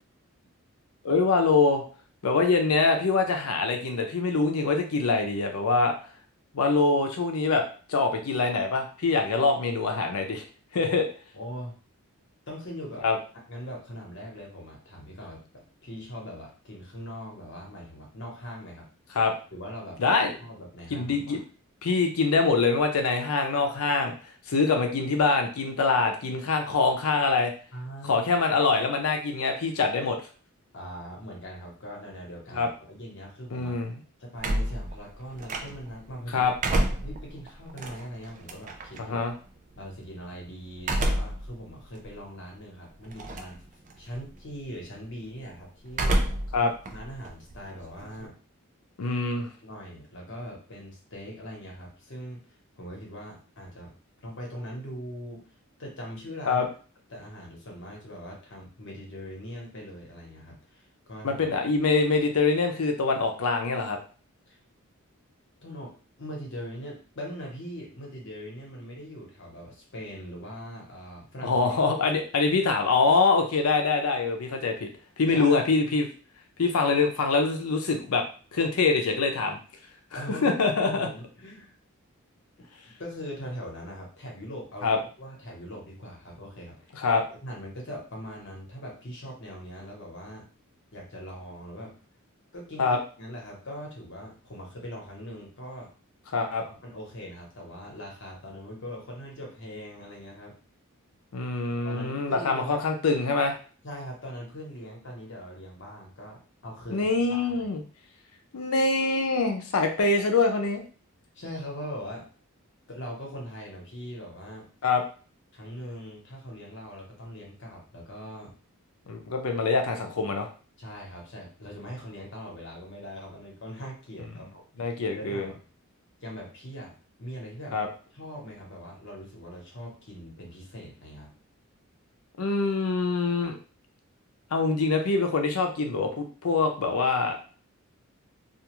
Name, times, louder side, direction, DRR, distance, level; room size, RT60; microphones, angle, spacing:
voice 1, 1.0-1.8 2.2-5.9 6.5-7.6 7.9-10.4 10.7-11.1 13.0-13.2 19.1-19.3 20.0-20.3 20.9-21.4 21.8-24.1 24.5-27.5 28.0-30.2 32.5-32.7 33.5-33.9 36.3-36.5 39.0-39.3 46.5-46.7 49.0-49.5 56.5-56.7 61.2-64.0 71.4-74.9 75.2-76.1 76.6-78.2 78.5-79.6 80.3-81.1 84.8-85.0 86.9-87.2 92.8-93.0 96.3-96.6 101.3-103.5 106.9-107.8 108.5-110.8 114.8-115.0 119.1-120.5 124.8-125.5 127.7-127.9 132.4-133.6 134.5-137.4, left 4 dB, 85° left, 4 dB, 0.6 m, -24 dB
voice 2, 11.3-11.8 12.5-13.1 13.5-18.9 19.5-20.0 20.4-21.4 27.7-28.3 30.7-33.8 34.2-36.5 37.0-39.2 39.7-43.6 44.0-46.2 46.6-48.3 49.6-52.4 52.8-53.9 54.2-55.4 55.8-56.7 57.1-61.4 64.5-64.6 65.6-65.9 66.2-71.8 75.3-75.6 80.1-80.5 80.9-81.7 82.6-82.7 83.0-86.9 87.4-90.5 90.9-91.9 92.5-95.9 96.4-100.5 101.8-102.8 103.8-107.7 111.3-112.3 112.9-114.6 115.5-118.5 120.8-125.6 126.2-127.8 128.1-131.3, equal, 55° left, -1 dB, 1.0 m, -41 dB
sound 1, 34.4-36.0 36.4-39.0 40.8-41.5 42.0-42.1 43.1-43.6 43.9-44.3 45.9-46.6 46.9-48.3, right 1 dB, 35° right, 0.3 m, -28 dB
2.4 x 2.3 x 3.0 m, 0.39 s
head